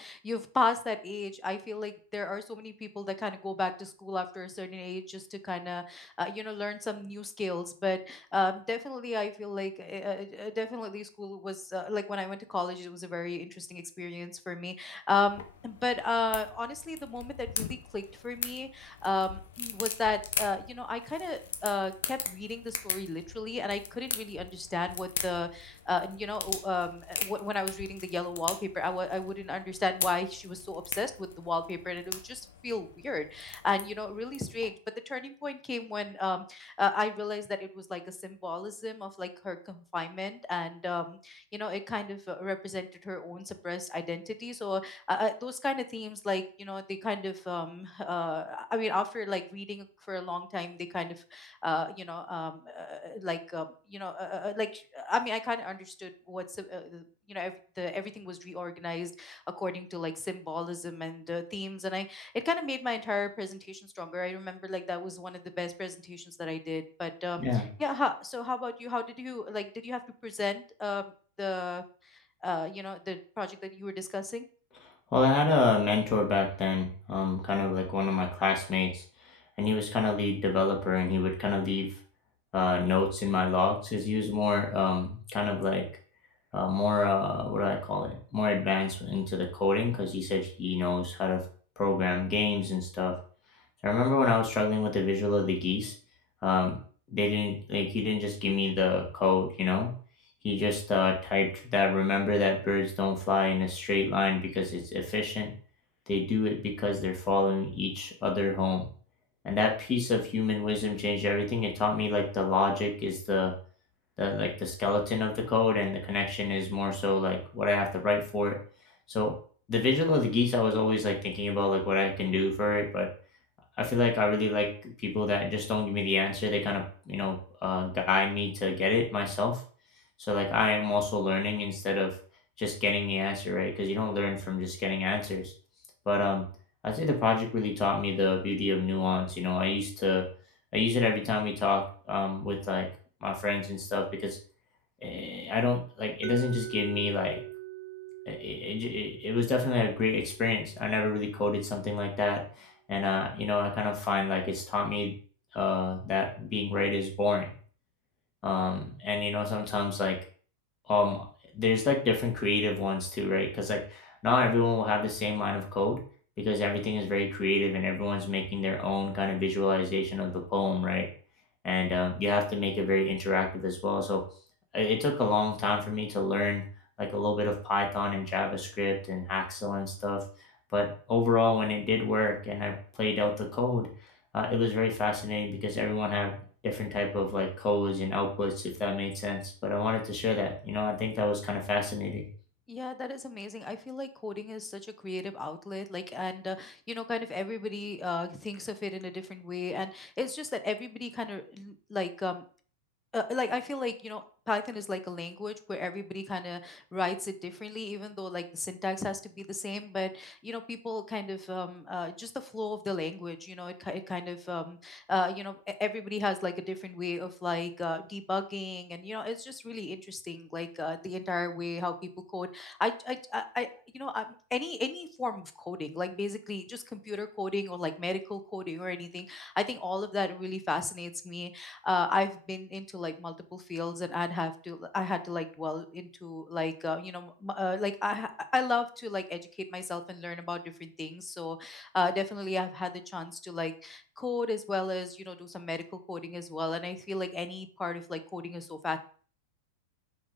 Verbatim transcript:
you've passed that age. I feel like there are so many people that kind of go back to school after a certain age just to kind of uh, you know learn some new skills. But um, definitely I feel like uh, uh, definitely school was uh, like when I went to college, it was a very interesting experience for me. um, but uh, honestly, the moment that really clicked for me um, was that uh, you know I kind of uh, kept reading the story literally, and I couldn't really understand what the uh, you know um, w- when I was reading the yellow wallpaper, I w- I wouldn't understand why she was so obsessed with the wallpaper, and it would just feel weird and you know really strange. But the turning point came when um, uh, I realized that it was like a symbolism of like her confinement, and um, you know it kind of uh, represented her own suppressed identity. So uh, uh, those kind of themes, like you know they kind of um, uh, I mean, after like reading for a long time, they kind of uh, you know um, uh, like um, you know uh, uh, like I mean, I kind of understood what's uh, the- you know ev- the everything was reorganized according to like symbolism and uh, themes, and I it kind of made my entire presentation stronger. I remember like that was one of the best presentations that I did. But um Yeah. yeah, how, so how about you? How did you like did you have to present um the uh you know the project that you were discussing? Well, I had a mentor back then, um, kind of like one of my classmates, and he was kind of lead developer, and he would kind of leave uh, notes in my logs because he was more um, kind of like uh, more uh, what do I call it? More advanced into the coding because he said he knows how to program games and stuff. I remember when I was struggling with the visual of the geese, um, they didn't like he didn't just give me the code, you know. He just uh, typed that remember that birds don't fly in a straight line because it's efficient. They do it because they're following each other home. And that piece of human wisdom changed everything. It taught me like the logic is the the like the skeleton of the code and the connection is more so like what I have to write for it. So the visual of the geese I was always like thinking about like what I can do for it, but I feel like I really like people that just don't give me the answer. They kind of, you know, uh, guide me to get it myself. So like I am also learning instead of just getting the answer right because you don't learn from just getting answers. But um, I'd say the project really taught me the beauty of nuance. You know, I used to I use it every time we talk um, with like my friends and stuff because eh, I don't like it doesn't just give me like it, it, it, it was definitely a great experience. I never really coded something like that. And, uh, you know, I kind of find like it's taught me uh, that being right is boring. Um, and, you know, sometimes like um, there's like different creative ones too, right? Because like not everyone will have the same line of code because everything is very creative and everyone's making their own kind of visualization of the poem, right? And um, you have to make it very interactive as well. So it, it took a long time for me to learn like a little bit of Python and JavaScript and Haxel and stuff. But overall, when it did work and I played out the code, uh, it was very fascinating because everyone had different type of like codes and outputs, if that made sense. But I wanted to share that. You know, I think that was kind of fascinating. Yeah, that is amazing. I feel like coding is such a creative outlet, like, and uh, you know, kind of everybody uh, thinks of it in a different way, and it's just that everybody kind of like um uh, like I feel like you know Python is like a language where everybody kind of writes it differently, even though like the syntax has to be the same. But you know, people kind of um, uh, just the flow of the language. You know, it, ki- it kind of um, uh, you know e- everybody has like a different way of like uh, debugging, and you know, it's just really interesting. Like uh, the entire way how people code. I I I, I you know um, any any form of coding, like basically just computer coding or like medical coding or anything. I think all of that really fascinates me. uh, I've been into like multiple fields, and I'd have to I had to like dwell into like uh, you know m- uh, like I ha- I love to like educate myself and learn about different things. So uh, definitely I've had the chance to like code as well as you know do some medical coding as well, and I feel like any part of like coding is so fascinating.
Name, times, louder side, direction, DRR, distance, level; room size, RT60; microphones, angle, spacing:
voice 1, 0.0-34.8 35.1-71.0 71.4-71.8 72.1-74.5 192.7-202.4 203.1-223.7 223.9-249.0, left 3 dB, 15° left, 8 dB, 0.7 m, -34 dB
sound 1, 15.3-34.7, left 8 dB, 70° left, 0.5 m, -40 dB
voice 2, 75.1-79.0 79.6-81.9 82.5-85.8 86.5-91.4 91.8-93.1 93.8-95.9 96.4-96.8 97.1-99.9 100.4-105.5 106.1-108.8 109.4-113.5 114.2-118.6 119.1-119.3 119.7-123.1 123.8-129.6 130.3-132.1 132.6-135.5 136.1-136.4 136.8-140.3 140.7-142.9 143.2-144.4 145.0-147.4 148.3-155.1 155.5-157.5 158.4-160.2 160.9-161.3 161.5-166.0 166.4-171.1 171.6-174.2 174.7-176.6 177.0-180.2 180.7-183.9 184.3-186.4 186.6-192.2, left 4 dB, 30° left, 1 dB, 1.4 m, -28 dB
Mallet percussion, 146.2-152.1, right 17 dB, 55° right, 0.4 m, -43 dB
5.2 x 3.5 x 2.6 m, 0.42 s
hypercardioid pair, 105°, 0 cm